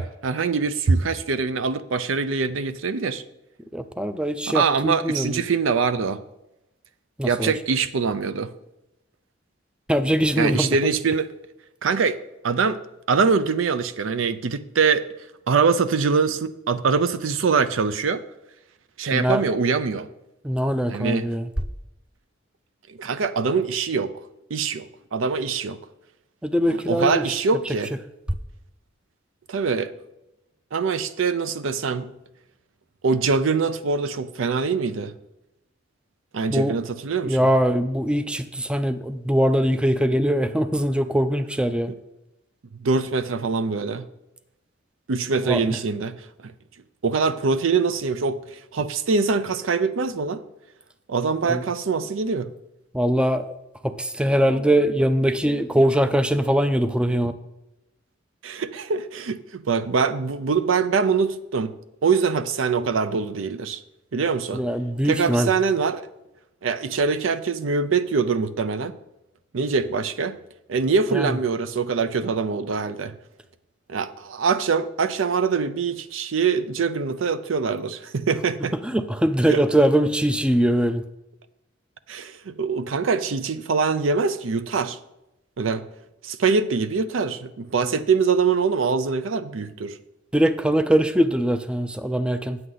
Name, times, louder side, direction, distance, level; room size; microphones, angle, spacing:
voice 1, 0.0-3.2 4.5-6.2 7.2-8.5 10.4-11.3 11.8-12.2 12.4-12.8 13.1-15.0 15.5-18.2 19.0-20.1 20.9-21.3 22.9-24.1 24.5-25.8 26.7-27.9 29.5-29.9 30.7-32.1 33.0-35.1 36.3-37.5 42.7-44.0 45.1-46.5 47.0-50.4 51.1-52.5 58.4-61.7 62.0-63.8 64.1-64.6 65.0-66.0 66.6-69.0 69.5-70.4 70.7-73.1 73.9-78.8 79.5-79.6 82.1-85.0 85.6-85.9 86.2-90.0, right 5 dB, 85° right, 0.5 m, -23 dB
voice 2, 3.7-5.4 7.2-7.5 9.9-10.8 19.1-19.4 20.4-21.5 26.4-27.2 36.5-36.8 37.2-41.9 45.4-45.8 51.5-51.6 52.9-53.4 53.8-57.3 64.5-65.5 71.1-71.4 78.8-81.0 90.3-92.6, equal, 5° right, 0.4 m, -22 dB
9.1 x 7.9 x 3.9 m
head